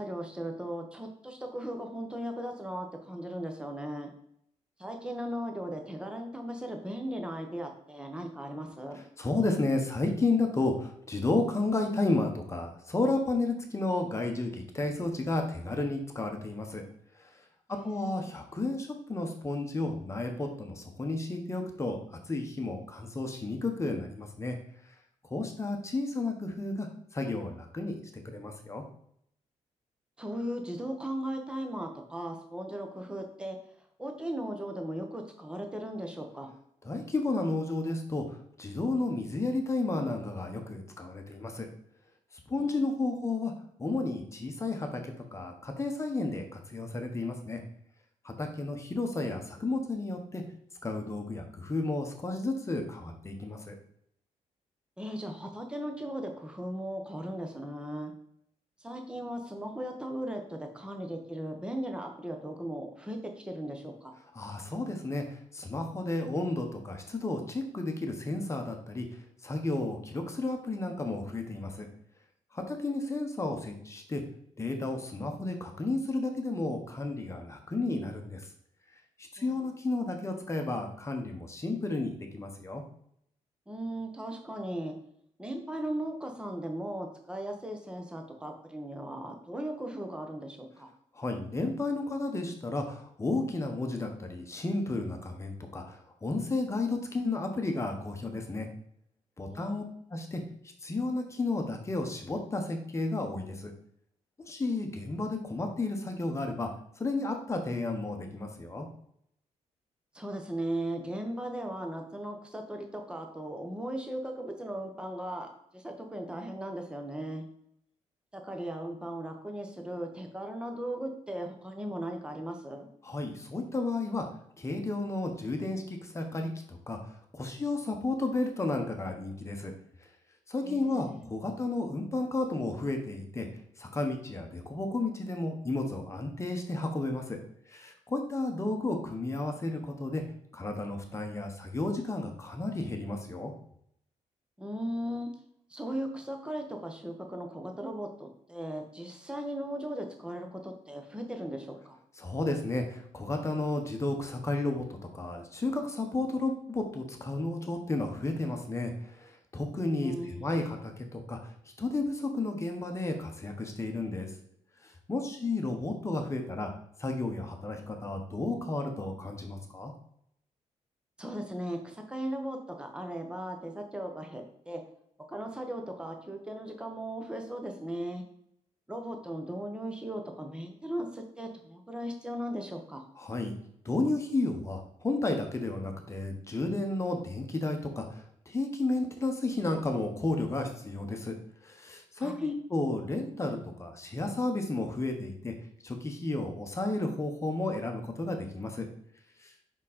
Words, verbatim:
作業してると、ちょっとした工夫が本当に役立つなって感じるんですよね。最近の農業で手軽に試せる便利なアイディアって何かあります？そうですね。最近だと自動灌漑タイマーとかソーラーパネル付きの害獣撃退装置が手軽に使われています。あとはひゃくえんショップのスポンジを苗ポットの底に敷いておくと暑い日も乾燥しにくくなりますね。こうした小さな工夫が作業を楽にしてくれますよ。そういう自動考えタイマーとかスポンジの工夫って大きい農場でもよく使われてるんでしょうか？大規模な農場ですと自動の水やりタイマーなんかがよく使われています。スポンジの方法は主に小さい畑とか家庭菜園で活用されていますね。畑の広さや作物によって使う道具や工夫も少しずつ変わっていきます。えー、じゃあ畑の規模で工夫も変わるんですね。最近はスマホやタブレットで管理できる便利なアプリや道具も増えてきてるんでしょうか？ああ、そうですね。スマホで温度とか湿度をチェックできるセンサーだったり、作業を記録するアプリなんかも増えています。畑にセンサーを設置してデータをスマホで確認するだけでも管理が楽になるんです。必要な機能だけを使えば管理もシンプルにできますよ。うーん、確かに。年配の農家さんでも使いやすいセンサーとかアプリにはどういう工夫があるんでしょうか？はい、年配の方でしたら大きな文字だったりシンプルな画面とか音声ガイド付きのアプリが好評ですね。ボタンを押して必要な機能だけを絞った設計が多いです。もし現場で困っている作業があればそれに合った提案もできますよ。そうですね。現場では夏の草取りとか、あと重い収穫物の運搬が実際特に大変なんですよね。草刈りや運搬を楽にする手軽な道具って他にも何かあります？はい、そういった場合は軽量の充電式草刈り機とか腰用サポートベルトなんかが人気です。最近は小型の運搬カートも増えていて、坂道や凸凹道でも荷物を安定して運べます。こういった道具を組み合わせることで、体の負担や作業時間がかなり減りますよ。うーん、そういう草刈りとか収穫の小型ロボットって実際に農場で使われることって増えてるんでしょうか？そうですね。小型の自動草刈りロボットとか収穫サポートロボットを使う農場っていうのは増えてますね。特にうん。狭い畑とか人手不足の現場で活躍しているんです。もしロボットが増えたら作業や働き方はどう変わると感じますか？そうですね。草刈りロボットがあれば手作業が減って、他の作業とか休憩の時間も増えそうですね。ロボットの導入費用とかメンテナンスってどのぐらい必要なんでしょうか？はい。導入費用は本体だけではなくて充電の電気代とか定期メンテナンス費なんかも考慮が必要です。最近はい。とレンタルとかシェアサービスも増えていて初期費用を抑える方法も選ぶことができます。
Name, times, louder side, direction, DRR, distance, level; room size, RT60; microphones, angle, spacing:
voice 1, 0.0-4.1 4.8-9.0 17.7-18.3 30.2-33.6 34.0-36.5 42.6-43.3 55.0-58.1 58.8-64.1 79.4-79.6 83.7-84.9 85.4-90.9 99.5-99.8 110.1-117.4 118.3-122.9 130.6-131.2 144.6-145.3 145.7-152.0 160.0-160.6 171.2-174.8 175.3-178.2 178.9-183.0 192.2-192.5, right 1 dB, 10° right, 4 dB, 1.0 m, -37 dB
voice 2, 9.2-16.8 17.2-17.3 17.8-24.6 25.3-26.9 27.1-28.0 28.2-28.8 36.8-38.2 38.6-41.7 42.5-43.5 43.8-47.6 48.2-50.4 50.8-53.7 64.3-69.0 69.4-71.9 72.5-74.2 74.6-78.4 79.3-82.8 91.1-98.7 99.4-99.8 100.1-100.4 100.8-103.7 104.5-106.7 107.0-108.9 123.0-124.3 124.6-129.7 130.5-133.5 133.8-137.4 137.7-140.2 140.5-143.5 152.2-154.8 155.1-161.5 161.8-164.3 164.8-166.7 167.0-169.9 183.2-183.5 183.8-191.3 191.6-195.5 195.8-198.9 199.4-199.5, left 2 dB, 25° left, 3 dB, 1.2 m, -32 dB
5.1 x 5.0 x 4.2 m, 0.71 s
cardioid pair, 105°, 13 cm